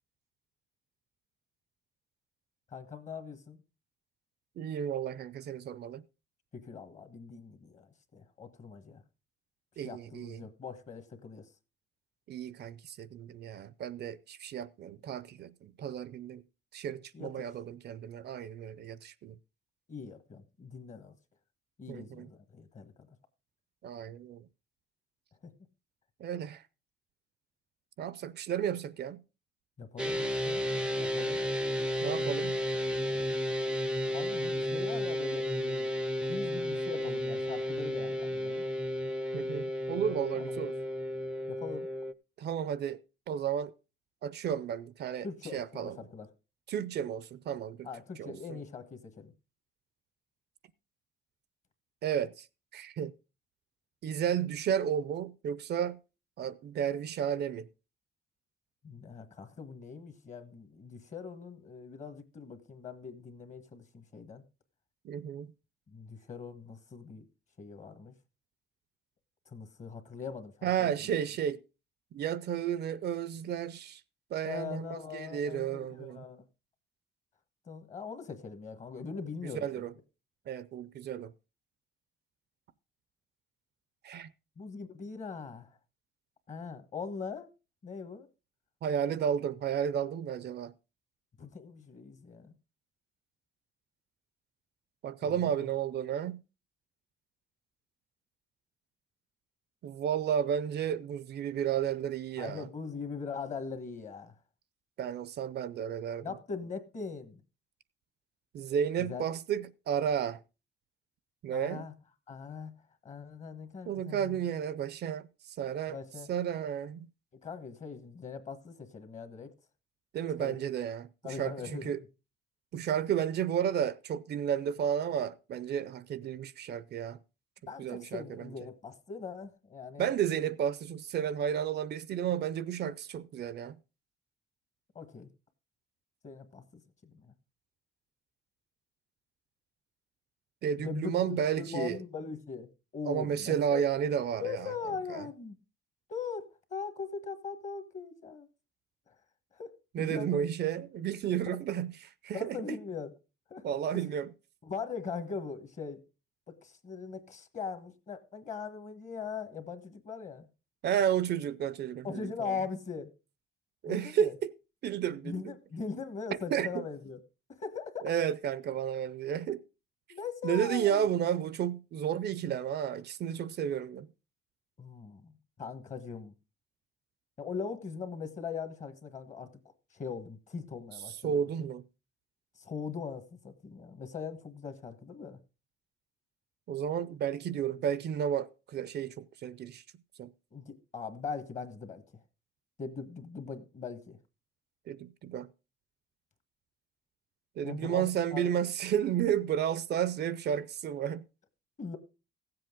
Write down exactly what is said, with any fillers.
Kankam ne yapıyorsun? İyi vallahi kanka seni sormalı. Şükür Allah bildiğin gibi ya işte oturmaca. Bir şey İyi yaptığımız iyi. yok. Boş beleş takılıyoruz. İyi kanki sevindim ya. Ben de hiçbir şey yapmıyorum. Tatil zaten. Pazar günü dışarı çıkmamaya Yatış. adadım kendime. Aynen öyle yatış bile. İyi yapıyorsun. Dinlen azıcık. Hı İyi hı. geziyorsun zaten yeterli kadar. Aynen öyle. Öyle. Ne yapsak? Bir şeyler mi yapsak ya? Yapalım. Yapalım. Ne yapalım? Abi bu şey var ya böyle quiz gibi bir şey yapalım ya. Şarkıları değerlendirelim. Hı hı. Olur vallahi güzel Yapalım. olur. Yapalım. Tamam hadi o zaman açıyorum ben bir tane Türkçe şey olsun ama yapalım. şarkılar. Türkçe mi olsun? Tamamdır Ha, Türkçe Türkçe en iyi olsun. şarkıyı seçelim. Evet. İzel düşer o mu yoksa a- dervişhane mi? Ya kanka bu neymiş ya? Düşer onun e, birazcık dur bakayım ben bir dinlemeye çalışayım şeyden. Hı hı. Düşer o nasıl bir şeyi varmış. Tınısı hatırlayamadım şarkının Ha şey tınısını. şey yatağını özler dayanamaz gelir Dayanamaz o. ya. Ha, onu seçelim ya kanka. Öbürünü bilmiyorum Güzeldir çünkü. o. Evet bu güzel o. Buz gibi bira. Ha, onunla ne bu? Hayale daldım. Hayale daldım da acaba. Bu neymiş reis ya? Bakalım abi ne Bilmiyorum. olduğuna. Vallahi bence buz gibi biraderler iyi Kanka ya. buz gibi biraderler iyi ya. Ben olsam ben de öyle Ne derdim. yaptın? Ne ettin? Zeynep Güzel. bastık ara. Ara, Ne? ara, ara, ne Onu kalbim kalbim yere başa sara başa. sara. E kanka şey Cennet Aslı seçelim ya direkt. Değil mi? Şey Bence de ya. Bu tabii şarkı tabii. çünkü bu şarkı bence bu arada çok dinlendi falan ama bence hak edilmiş bir şarkı ya. Çok Ben güzel bir çok şarkı sevmiyorum bence. Cennet Aslı'yı da yani Ben de Zeynep Bastık'ı çok seven, hayran olan birisi değilim ama bence bu şarkısı çok güzel ya. okey. Cennet Aslı seçelim ya. Dedüblüman belki Dıblüman belki. ama Oo mesela mesela yani de var ya mesela kanka. yani. Dur daha kofi kafada okuyacağım. Ne dedin o işe? Bilmiyorum da. Nasıl bilmiyorum. Vallahi bilmiyorum. Var ya kanka bu şey bakışlarına kış gelmiş. Ne, ne kahvemacı ya. Yapan çocuk var ya. He o çocuk, o çocuk, o O çocuk çocuğun tamam. abisi. Bildin mi? Bildim bildim. Bildin, bildin mi? Saçı sana benziyor. Evet kanka bana benziyor. Ne dedin Mesela ya yani. buna? Bu çok zor bir ikilem ha. İkisini de çok seviyorum ben. Hmm, kankacığım. Ya o lavuk yüzünden bu mesela yani şarkısında kanka artık şey oldum. Tilt olmaya başladım. Soğudun mu? Soğudum anasını satayım ya. Mesela yani çok güzel şarkıdır da. O zaman belki diyorum. Belki ne var? Güzel, şeyi çok güzel. Girişi çok güzel. Ki- Abi belki bence de belki. De, de- de- de- belki. Dedüp dübe. O Dedüp Liman Brawl sen Stars bilmezsin mi? Brawl Stars rap şarkısı var.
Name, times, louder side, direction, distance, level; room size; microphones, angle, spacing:
voice 1, 2.7-3.6 6.5-9.0 9.8-11.5 17.1-17.5 19.9-21.1 21.8-22.9 25.4-25.5 29.8-30.7 31.0-31.4 34.1-35.9 36.2-38.6 40.3-40.4 41.5-41.9 45.2-46.3 47.8-49.3 58.8-64.4 65.9-67.2 67.6-68.1 69.5-71.1 74.4-76.4 77.7-79.8 84.6-85.7 86.5-87.5 87.8-88.3 91.4-92.5 95.2-95.7 102.4-104.3 106.2-107.4 109.0-109.2 111.5-111.9 112.3-112.7 113.0-114.5 115.9-116.3 117.4-119.5 120.4-120.6 121.2-122.1 127.7-130.0 134.9-135.3 136.2-137.3 140.8-142.7 142.9-143.8 144.4-145.6 146.1-148.5 149.5-149.7 150.0-150.4 151.5-151.6 152.3-153.1 153.5-153.7 154.6-156.0 156.5-160.5 162.0-163.1 163.9-164.3 165.2-167.2 167.6-168.1 170.1-171.1 174.8-175.3 175.6-176.3 177.4-179.5 179.9-181.7 182.6-185.4 190.5-192.0 192.8-194.2 197.6-198.5 201.8-202.0, left 5 dB, 40° left, 1.3 m, -41 dB
voice 2, 4.6-6.0 9.8-10.5 12.3-16.4 16.7-19.4 21.9-22.3 23.8-24.4 26.2-26.6 28.0-29.2 32.0-32.6 39.3-40.7 42.4-43.0 43.3-43.7 44.2-46.0 46.7-47.9 48.2-48.6 52.0-52.5 52.7-53.1 54.0-56.0 56.4-57.7 65.0-65.5 70.6-71.6 72.1-74.0 74.3-76.2 79.6-79.9 80.5-81.3 84.0-84.3 88.8-90.7 95.0-96.4 99.8-102.7 105.0-106.3 108.5-110.4 111.4-111.8 113.9-115.3 115.6-116.0 116.3-117.1 120.1-122.0 122.7-127.2 127.8-128.5 130.0-133.8 140.6-142.0 143.1-144.7 145.1-145.3 149.9-151.9 152.2-152.6 153.6-154.3 160.8-162.6 163.8-164.5 164.8-165.4 166.5-166.8 168.0-169.6 170.4-174.1 181.2-181.8 186.7-189.8 190.2-190.3 194.9-195.5 197.6-201.2, right 9 dB, 60° right, 0.5 m, -32 dB
sound 1, 30.0-42.1, equal, 5° right, 0.5 m, -32 dB
15.5 x 7.7 x 3.7 m
cardioid pair, 145°, 20 cm